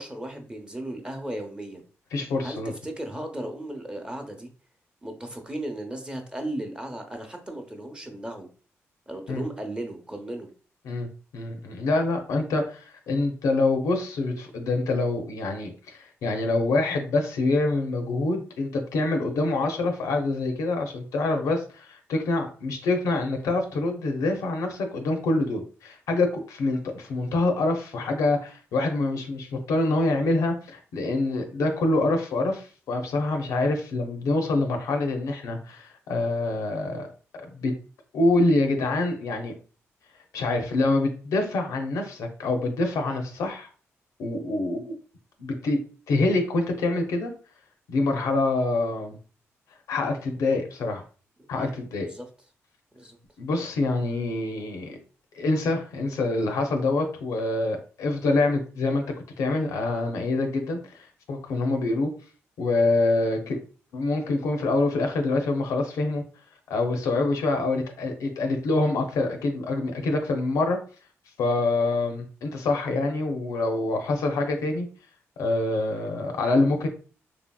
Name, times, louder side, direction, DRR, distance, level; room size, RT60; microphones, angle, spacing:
voice 1, 0.0-1.9 2.4-4.5 5.0-8.5 9.1-10.5 51.6-51.8 52.1-52.3 52.9-53.2, right 1 dB, 15° right, 4 dB, 0.7 m, -36 dB
voice 2, 2.1-2.7 9.3-9.4 10.8-37.1 37.4-37.7 38.1-39.5 40.3-43.7 44.2-45.0 45.4-45.8 46.1-47.3 47.9-49.2 49.9-51.0 51.5-52.1 53.4-55.0 55.3-59.0 59.4-62.1 62.6-63.6 63.9-66.2 66.7-70.8 71.4-74.9 75.4-76.9, left 2 dB, 85° left, 4 dB, 0.5 m, -26 dB
3.0 x 2.7 x 2.2 m, 0.38 s
cardioid pair, 60°, 6 cm